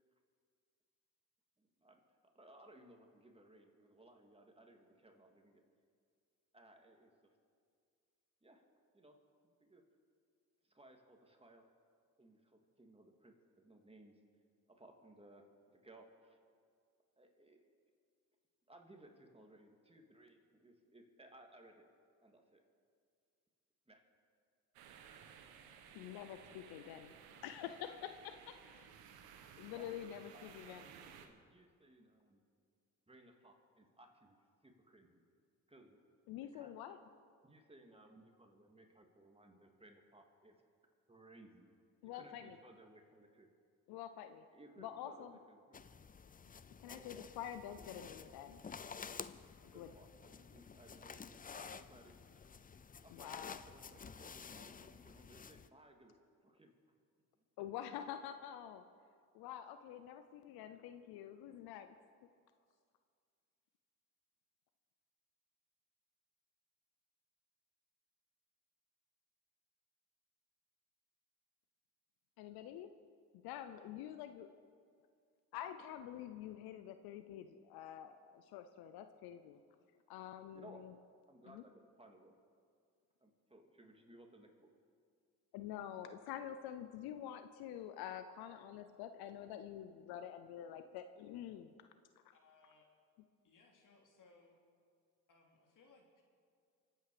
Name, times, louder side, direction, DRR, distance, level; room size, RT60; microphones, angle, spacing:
voice 1, 1.6-2.0 2.3-5.6 6.5-7.1 8.4-8.6 8.9-9.2 9.7-9.8 10.6-11.6 12.2-14.1 14.8-15.5 15.8-16.4 17.2-17.7 18.7-21.8 22.2-22.6 23.9-24.0 29.7-30.0 30.3-32.4 33.1-34.4 34.6-35.2 35.7-36.0 36.5-36.7 37.4-40.5 41.1-41.6 42.1-43.5 44.5-45.6 46.8-47.3 49.7-52.2 53.0-56.1 56.4-56.7 61.6-61.7 80.5-80.8 81.3-82.3 83.2-84.7, right 1 dB, 15° right, 2 dB, 2.5 m, -61 dB
sound 1, 24.7-31.3, right 7 dB, 85° right, 1.3 m, -58 dB
voice 2, 25.9-27.1 27.4-28.9 29.6-30.9 36.3-37.0 42.0-42.6 43.9-44.5 44.8-45.3 46.8-48.6 49.7-49.9 53.1-53.6 57.6-58.8 59.3-62.0 72.4-72.9 73.3-74.5 75.5-79.6 80.1-80.9 81.5-81.6 85.5-91.8 92.2-92.3, left 10 dB, 80° left, 10 dB, 0.7 m, -47 dB
sound 2, 45.7-55.7, left 6 dB, 25° left, 0.5 m, -52 dB
voice 3, 92.3-92.9 93.4-94.6 95.3-96.2, left 3 dB, 60° left, 1 dB, 2.9 m, -67 dB
24.5 x 9.2 x 5.0 m, 2.2 s
supercardioid pair, 65°, 37 cm